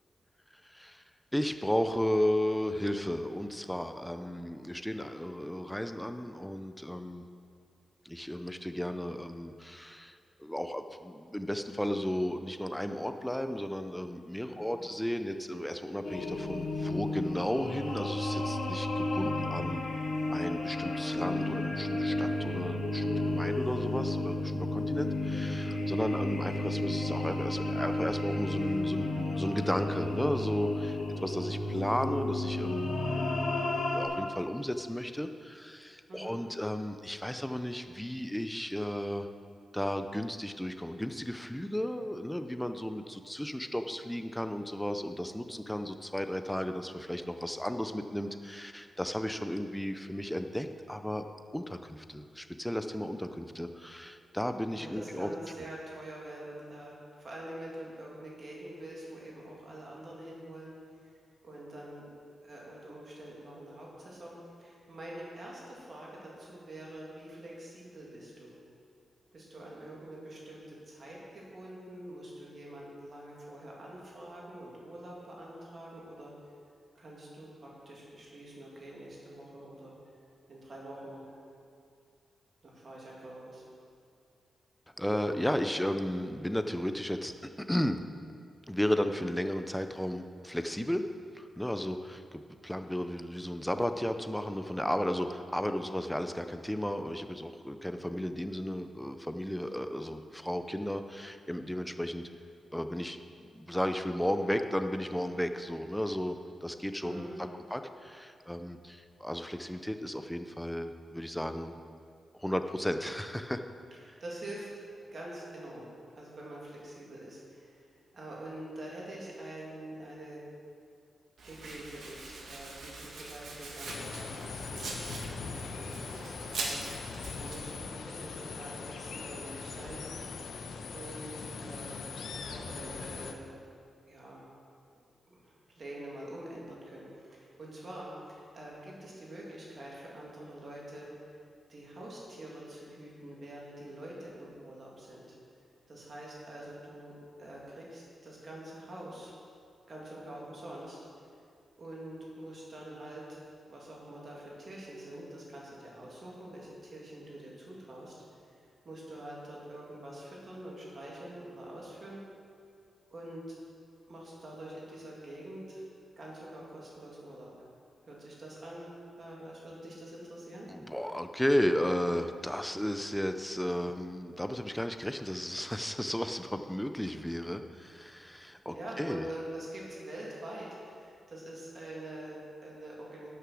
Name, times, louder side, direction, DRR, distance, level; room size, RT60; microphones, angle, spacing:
voice 1, 0.6-1.0 1.3-7.2 8.1-19.8 20.3-39.3 39.7-51.2 51.5-55.3 85.0-87.3 87.6-88.0 88.7-91.0 91.3-102.3 102.7-103.2 103.5-106.4 106.6-107.3 107.7-111.8 112.3-113.6 170.7-179.2, equal, 5° left, 8 dB, 0.4 m, -34 dB
voice 2, 14.5-14.8 36.1-36.4 54.7-61.1 61.4-62.1 62.4-68.5 69.3-76.3 76.9-79.9 80.5-81.3 82.6-83.7 107.0-107.6 114.0-114.7 114.9-115.9 116.2-120.4 121.5-130.0 130.9-131.3 131.6-132.0 132.5-133.6 134.1-134.4 135.3-141.1 141.7-145.4 145.9-149.3 149.9-151.0 151.8-158.1 158.8-162.2 163.1-163.6 164.1-165.8 166.2-167.5 168.1-170.7 178.7-183.3, right 1 dB, 40° right, -4 dB, 2.4 m, -45 dB
sound 1, 16.0-34.1, left 2 dB, 50° left, 2.2 m, -32 dB
Domestic sounds home sounds, 121.4-127.8, right 3 dB, 65° right, 1.6 m, -42 dB
sound 2, 123.9-133.3, left 4 dB, 65° left, 0.7 m, -41 dB
10.5 x 6.7 x 6.3 m, 2.3 s
wide cardioid pair, 155°, 0 cm